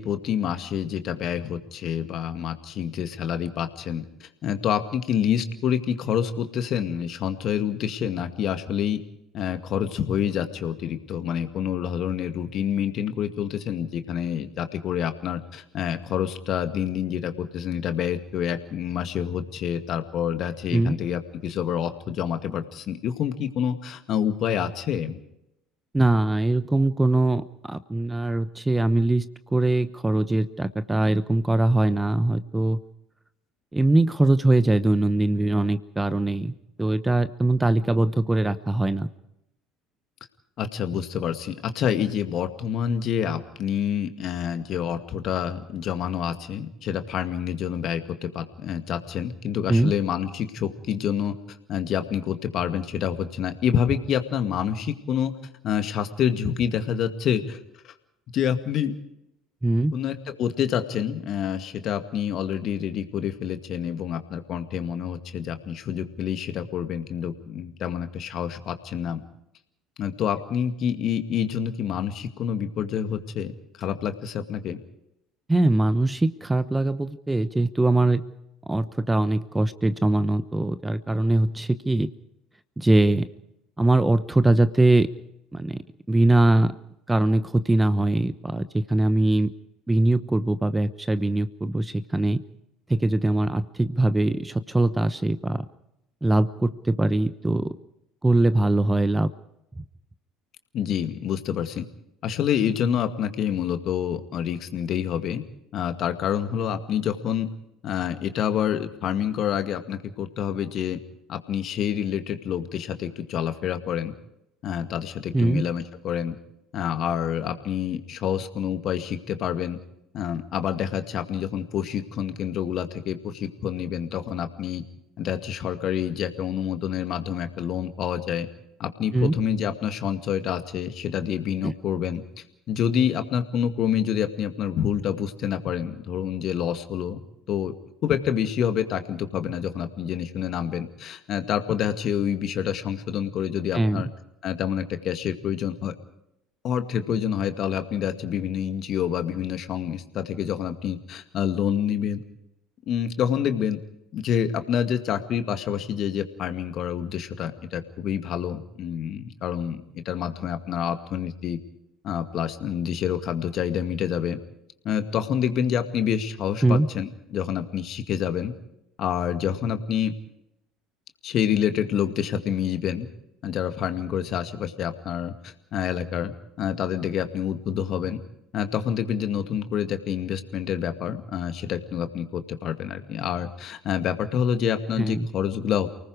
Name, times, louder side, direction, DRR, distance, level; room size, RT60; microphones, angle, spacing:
voice 1, 0.0-9.0 9.3-25.2 40.6-51.3 51.7-55.3 55.6-57.6 57.8-57.9 58.3-58.9 59.9-69.2 70.0-73.5 73.8-74.8 100.7-101.9 102.2-105.4 105.7-107.5 107.8-111.0 111.3-114.1 114.6-116.4 116.7-119.8 120.1-124.8 125.2-128.5 128.8-137.2 137.5-137.7 138.0-144.1 144.4-145.9 146.6-152.2 152.9-153.8 154.1-161.6 162.0-164.4 164.8-168.5 169.0-170.1 171.2-173.1 173.4-178.2 178.5-185.9, left 9 dB, 50° left, 8 dB, 2.1 m, -27 dB
voice 2, 25.9-32.8 33.7-36.5 36.8-39.1 49.7-49.9 59.6-59.9 75.5-78.3 78.7-82.1 82.8-83.3 83.8-85.1 85.5-85.8 86.1-86.8 87.1-89.5 89.9-92.4 92.9-95.7 96.2-97.7 98.2-99.3 115.3-115.6 129.1-129.3 131.6-131.7 143.7-144.0 166.6-166.9 185.0-185.3, right 2 dB, 10° right, 15 dB, 1.0 m, -22 dB
29.5 x 19.5 x 4.8 m, 0.83 s
figure-of-eight pair, 60°, 0 cm